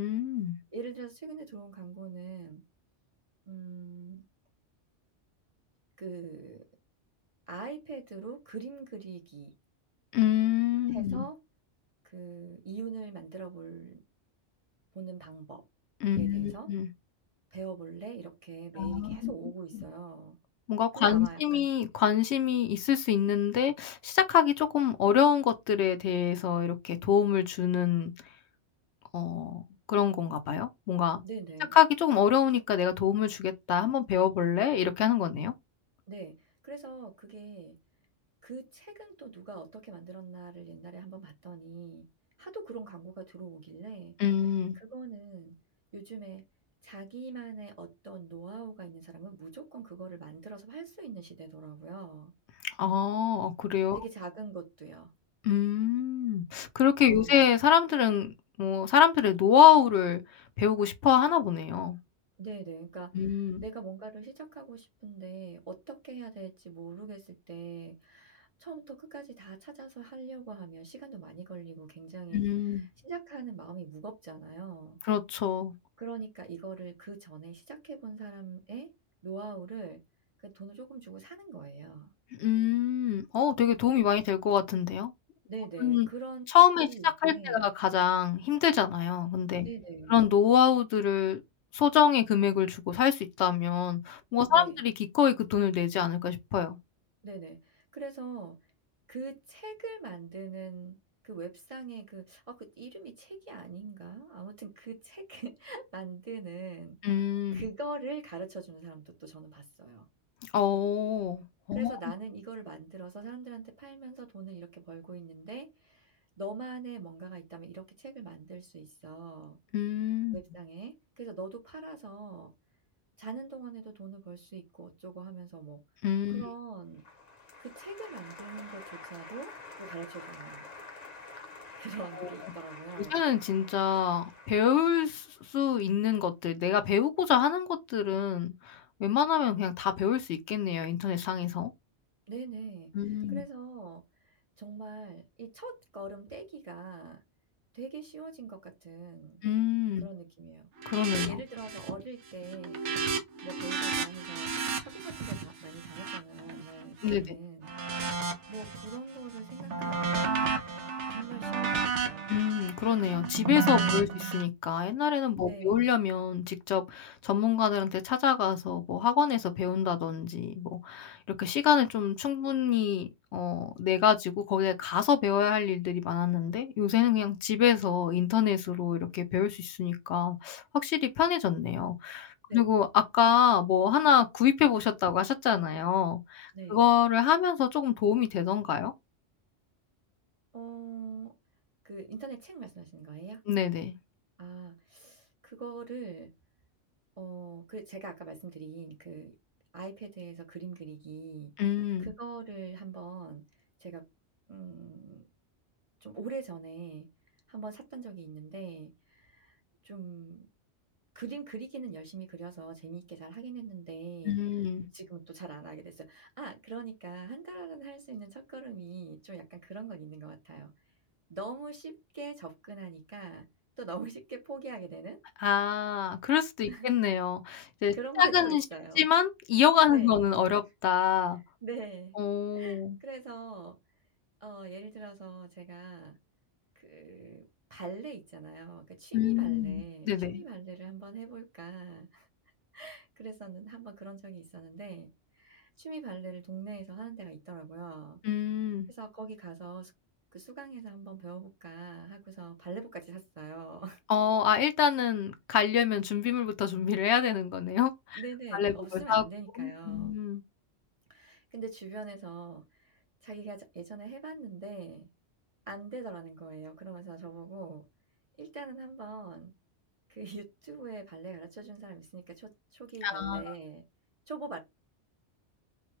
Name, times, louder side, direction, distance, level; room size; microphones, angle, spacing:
voice 1, 0.0-0.6 10.1-11.2 16.0-16.9 18.8-19.3 19.7-19.8 20.7-28.1 29.1-29.6 29.9-31.2 31.8-35.5 44.2-44.8 52.8-54.0 55.4-60.2 60.6-62.0 63.1-63.6 72.3-72.9 75.1-75.7 82.3-85.1 85.8-86.1 86.5-89.7 90.1-91.4 91.7-96.8 107.0-107.6 110.5-111.4 111.7-112.0 119.7-120.4 126.0-126.4 132.2-132.3 133.1-135.2 135.5-141.7 142.9-143.4 149.4-150.0 150.9-151.4 157.0-157.3 162.3-164.1 164.3-188.9 193.5-194.0 201.6-202.1 214.2-214.9 225.4-228.6 229.0-231.4 232.2-233.0 239.1-240.4 248.2-248.9 254.1-258.2 258.5-259.2 259.6-260.4 273.0-273.4, left 9 dB, 75° left, 0.8 m, -26 dB
voice 2, 0.7-2.6 3.5-4.2 6.0-6.6 7.5-9.5 10.9-11.4 12.0-14.0 14.9-15.6 16.2-16.7 17.5-20.4 21.0-21.7 31.2-31.8 36.1-37.8 38.4-42.1 42.4-44.1 44.8-45.5 45.9-46.4 46.8-52.3 53.9-55.1 57.1-57.5 62.4-72.4 73.0-75.0 76.0-78.9 79.2-80.0 80.4-82.1 85.5-86.4 86.8-87.6 89.6-90.3 94.5-94.8 97.2-98.6 99.1-101.0 101.2-107.0 107.5-110.1 111.7-119.6 120.3-122.5 123.2-125.8 126.3-127.0 127.6-130.7 131.8-133.2 142.3-142.9 143.3-147.2 147.7-149.4 150.0-150.7 151.2-153.2 153.4-154.5 154.8-158.1 158.5-160.6 161.1-162.3 163.7-164.2 165.4-165.9 182.5-182.6 186.5-186.8 190.5-191.3 191.8-193.4 194.4-196.3 197.2-199.3 199.7-201.5 202.0-203.4 203.8-204.0 204.5-205.3 206.0-207.1 207.5-209.6 209.8-210.5 211.1-214.4 214.9-220.7 221.3-223.5 223.8-225.2 226.7-226.9 227.9-229.1 229.9-230.2 231.6-232.1 232.5-233.8 234.4-236.2 236.8-242.3 242.7-245.1 245.3-248.2 249.0-249.9 250.3-254.0 258.1-260.1 261.1-265.1 265.7-267.8 268.4-269.5 270.1-273.8 274.3-274.6, right 5 dB, 40° right, 0.6 m, -43 dB
Applause, 127.0-136.1, left 3 dB, 45° left, 0.7 m, -48 dB
sound 1, 150.8-151.3 151.6-152.0 152.3-157.1 157.6-159.0 159.3-164.4, right 5 dB, 90° right, 1.1 m, -32 dB
3.7 x 2.1 x 3.0 m
omnidirectional pair, 1.2 m